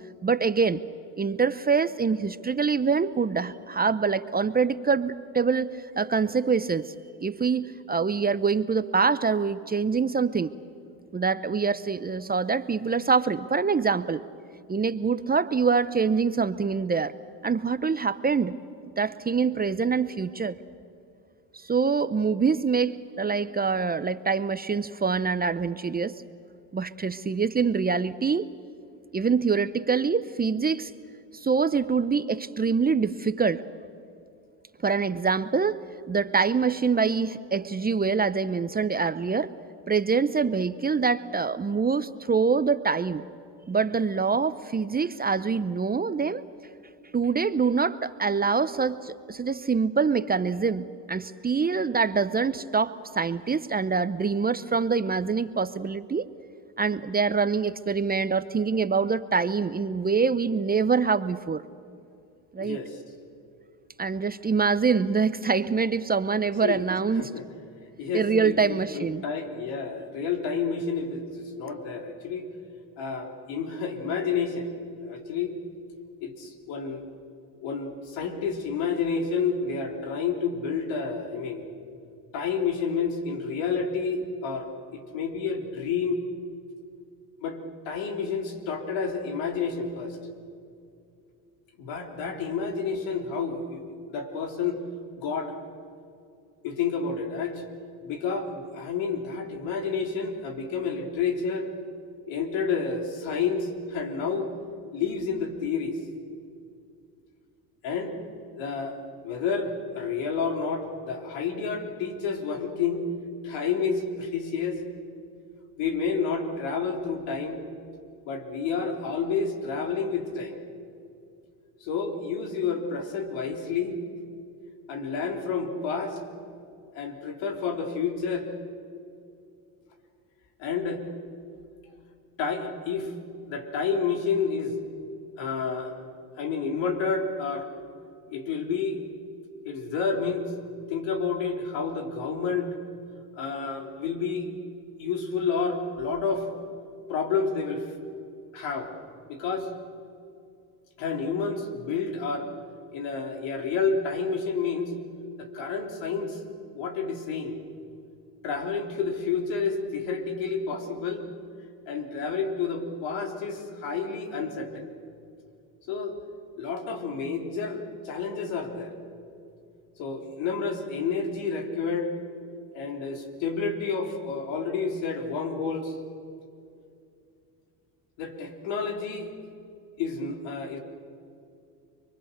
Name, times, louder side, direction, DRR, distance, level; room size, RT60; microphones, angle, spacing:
voice 1, 0.2-0.8 1.2-6.9 7.2-10.5 11.1-14.2 14.7-17.1 17.4-18.6 19.0-20.6 21.5-26.2 26.7-28.5 29.1-30.9 31.3-33.6 34.8-35.8 36.1-39.5 39.9-43.2 43.7-46.4 47.1-56.3 56.8-61.6 62.5-62.8 64.0-67.3 68.1-69.2, right 5 dB, 20° right, 14 dB, 0.8 m, -25 dB
voice 2, 62.6-63.0 66.6-66.9 67.2-67.4 68.0-72.5 73.0-74.7 75.0-75.5 76.2-77.0 77.6-81.6 82.3-86.2 87.4-87.6 87.9-90.2 91.8-93.8 94.1-94.8 95.2-95.5 96.6-97.6 98.0-101.7 102.3-104.5 104.9-106.0 107.8-108.2 108.6-109.0 109.2-113.0 113.4-114.8 115.8-117.6 118.3-120.6 121.8-124.0 124.9-126.2 126.9-128.5 130.6-131.0 132.4-133.1 133.5-134.8 135.4-136.0 136.4-137.7 138.3-139.0 139.6-140.5 140.9-142.8 143.3-144.5 145.0-146.5 147.1-147.9 148.5-148.9 149.3-149.7 151.0-152.5 152.9-154.9 155.4-156.4 156.7-157.6 158.4-161.3 161.9-164.9 165.9-166.2 166.6-168.9 170.0-172.1 172.7-176.0 178.2-179.3 180.0-180.8, left 5 dB, 75° left, 5 dB, 3.6 m, -29 dB
30.0 x 23.0 x 6.8 m, 2.5 s
supercardioid pair, 80°, 44 cm